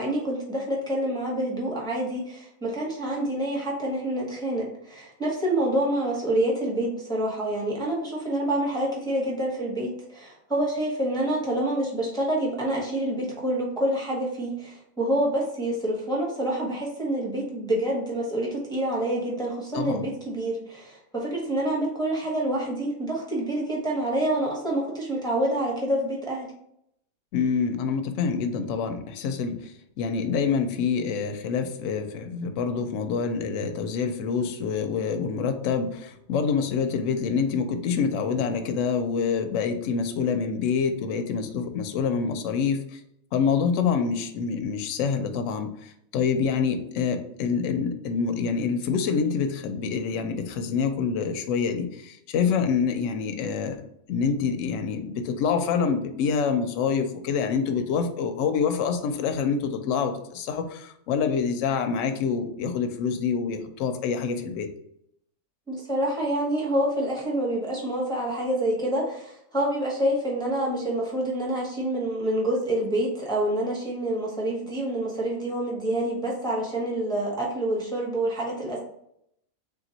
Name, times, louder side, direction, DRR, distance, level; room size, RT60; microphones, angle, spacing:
voice 1, 0.0-26.5 65.7-78.8, right 1 dB, 5° left, -3 dB, 0.7 m, -27 dB
voice 2, 27.3-29.6 30.0-43.0 43.3-45.7 46.1-53.8 54.1-64.7, left 6 dB, 70° left, 6 dB, 0.9 m, -26 dB
3.6 x 2.8 x 3.9 m, 0.74 s
omnidirectional pair, 1.5 m